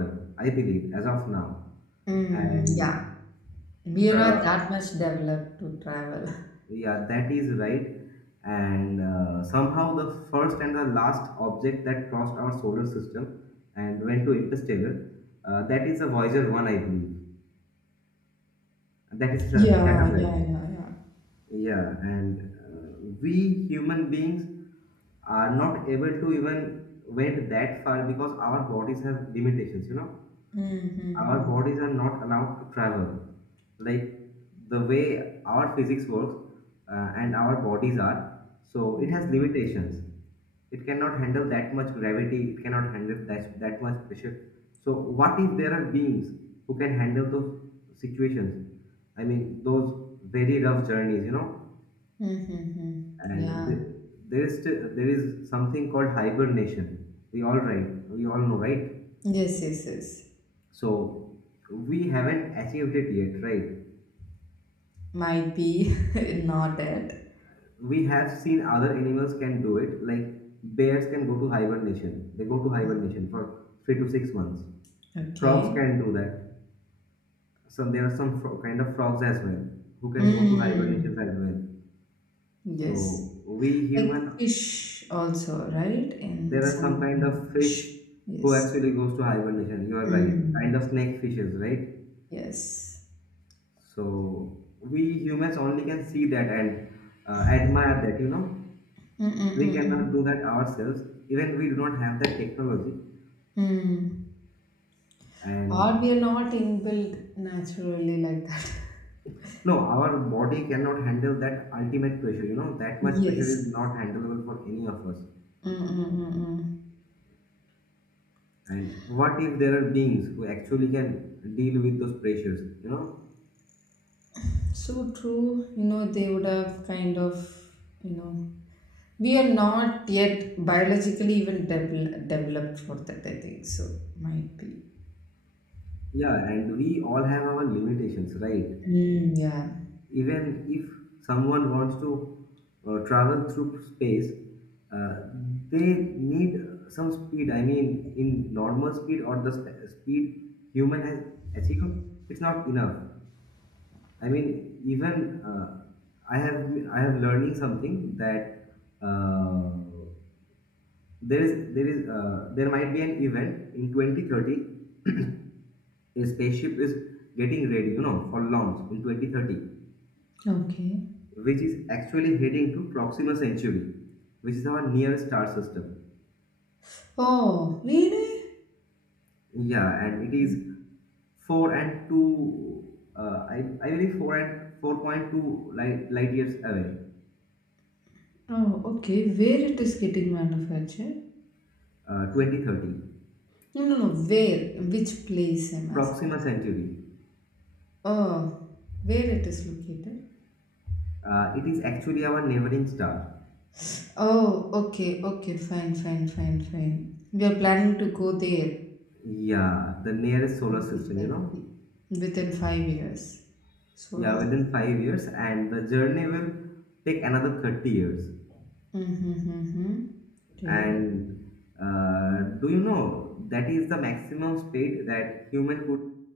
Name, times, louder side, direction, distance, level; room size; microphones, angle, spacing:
voice 1, 0.0-1.6 2.3-3.0 3.9-4.5 6.7-8.0 8.4-13.3 13.8-15.0 15.4-17.1 19.1-20.4 21.5-24.5 25.2-30.1 31.1-33.2 33.8-34.2 34.5-36.4 36.9-38.3 38.7-40.0 40.7-44.4 44.9-46.3 46.7-47.6 48.0-48.6 49.2-51.6 53.2-57.0 57.3-58.9 60.7-61.3 61.7-63.8 67.8-73.6 73.9-74.6 75.4-76.4 77.8-81.8 82.9-84.3 86.5-87.9 88.4-91.9 94.0-94.5 94.8-96.9 97.3-98.7 99.6-103.0 105.4-105.9 109.2-109.3 109.6-115.2 118.7-123.1 136.1-138.8 140.1-141.0 141.3-142.3 142.8-144.4 144.9-150.3 150.7-151.3 151.5-152.0 152.3-153.0 154.2-155.8 156.2-158.6 159.0-160.1 161.2-164.7 165.0-165.4 166.2-169.7 171.4-174.0 174.4-175.9 179.5-180.7 181.5-182.9 183.1-187.0 192.1-193.0 195.9-197.0 201.2-203.3 209.2-211.5 214.2-216.7 217.1-218.3 220.6-221.5 221.8-226.0, left 2 dB, 50° left, 1.0 m, -27 dB
voice 2, 2.1-3.0 3.9-6.4 19.5-20.9 30.5-31.5 39.0-39.3 52.2-53.0 53.3-53.8 59.2-60.0 65.1-67.1 75.1-75.7 80.2-81.1 82.6-83.1 84.0-84.1 84.4-87.3 87.6-87.8 88.3-88.5 90.1-90.7 92.3-92.8 97.3-97.5 99.2-100.1 103.6-104.1 105.3-109.0 109.4-109.6 113.0-113.4 115.6-116.7 118.9-119.0 124.3-127.5 128.0-128.4 129.2-133.9 134.2-134.7 138.8-139.8 151.6-151.7 170.4-171.0 176.8-178.4 180.4-180.5 188.5-191.2 193.7-196.0 198.0-198.5 199.0-200.2 203.8-207.0 207.3-208.7 210.7-210.8 211.2-211.3 212.1-213.3 214.0-214.4 218.9-220.0 220.6-221.0, equal, 20° left, 1.8 m, -26 dB
10.0 x 6.7 x 5.8 m
head